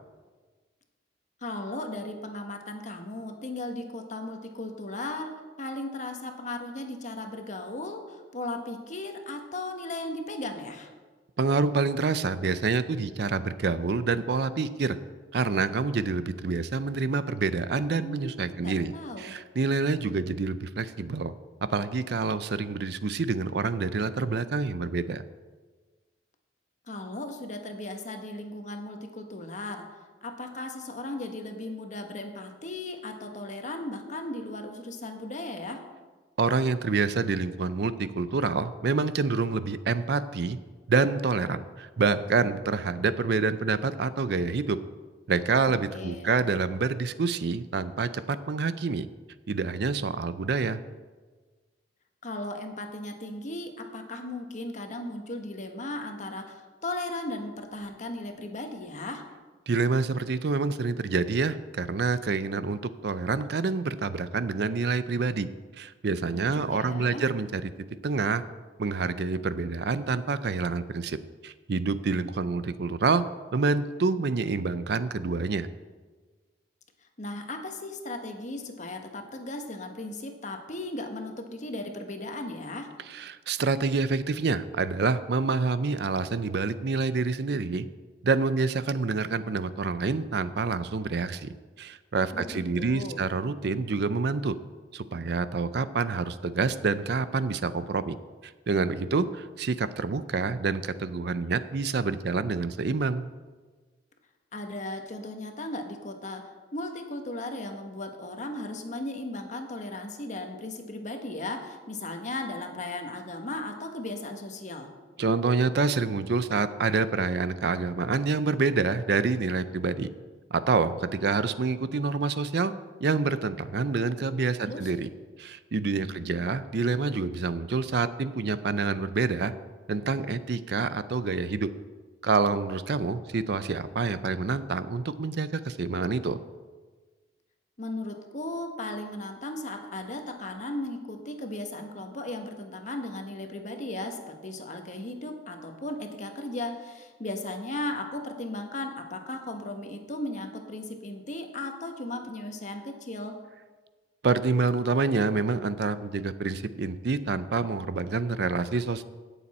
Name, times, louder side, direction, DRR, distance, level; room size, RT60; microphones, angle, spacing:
voice 1, 1.4-10.9 18.0-18.4 18.6-19.3 26.9-35.8 45.7-46.3 52.2-59.2 66.3-67.2 77.2-82.9 92.3-93.2 104.5-114.9 124.6-124.9 126.0-126.4 137.8-153.4, left 2 dB, 45° left, 5 dB, 1.2 m, -36 dB
voice 2, 11.4-15.0 15.3-21.3 21.6-25.2 36.4-40.6 40.9-44.8 45.3-49.1 49.5-50.8 59.7-65.5 65.8-67.7 68.0-68.4 68.8-71.2 71.4-73.2 73.5-75.7 83.1-87.9 88.2-94.6 94.9-98.2 98.4-103.3 115.2-120.1 120.5-122.7 123.0-125.1 125.4-129.5 129.9-131.7 132.2-136.4 154.2-159.0, right 4 dB, 65° right, 14 dB, 0.5 m, -27 dB
17.0 x 7.0 x 4.2 m, 1.4 s
head